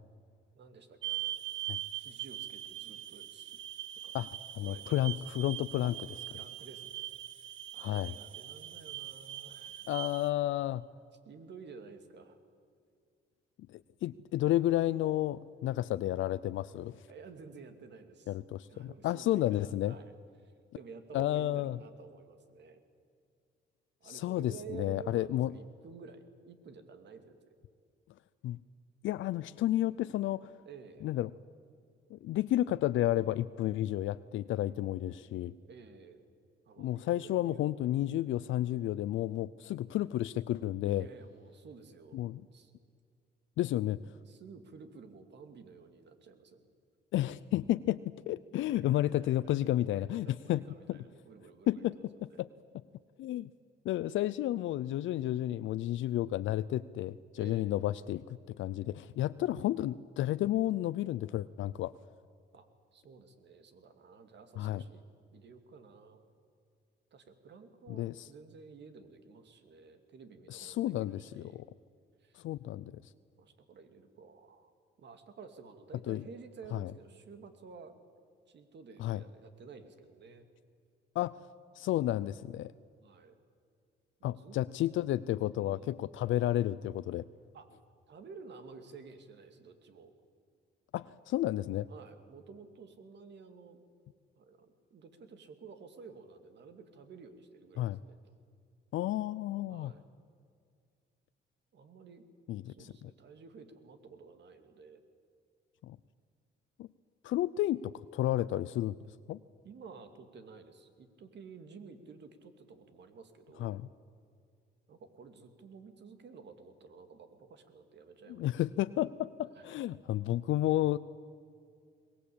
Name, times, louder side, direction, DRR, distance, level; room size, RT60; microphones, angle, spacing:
voice 1, 0.5-1.3 2.0-3.6 4.0-4.2 4.6-5.1 5.8-5.9 6.3-7.0 7.7-9.9 11.2-12.4 17.1-18.3 18.7-20.1 20.4-22.8 24.0-27.6 30.6-31.1 35.6-36.3 36.7-37.8 38.1-38.6 41.0-42.7 44.3-46.7 48.7-52.4 57.4-57.7 62.5-65.1 65.3-66.2 67.1-71.6 72.2-72.4 73.4-74.7 75.0-77.9 78.5-80.5 83.0-83.4 84.2-84.6 85.6-85.9 87.5-87.7 88.1-90.1 91.9-93.8 94.4-98.2 99.7-100.0 101.7-102.3 102.6-105.0 109.6-113.7 114.9-118.5 119.5-119.8, right 5 dB, 60° right, 8 dB, 2.5 m, -52 dB
sound 1, 1.0-10.3, right 13 dB, 80° right, 1.0 m, -42 dB
voice 2, 4.5-5.9 7.8-8.1 9.9-10.8 13.7-17.0 18.3-19.9 21.1-21.8 24.0-25.5 28.4-28.6 29.0-30.5 31.0-31.3 32.1-35.5 36.8-41.1 42.1-42.4 43.6-44.0 47.1-51.0 51.7-52.5 53.2-53.5 53.8-61.9 64.6-64.8 67.9-68.3 70.5-71.7 72.3-73.1 76.1-76.2 76.7-76.9 79.0-79.2 81.1-81.3 81.8-82.7 84.2-87.3 90.9-91.9 97.8-98.0 98.9-99.9 102.5-102.9 105.8-106.0 106.8-106.9 107.2-109.4 113.6-113.9 118.3-121.0, left 14 dB, 75° left, 15 dB, 0.5 m, -32 dB
22.5 x 19.0 x 8.6 m, 2.3 s
cardioid pair, 90°, 20 cm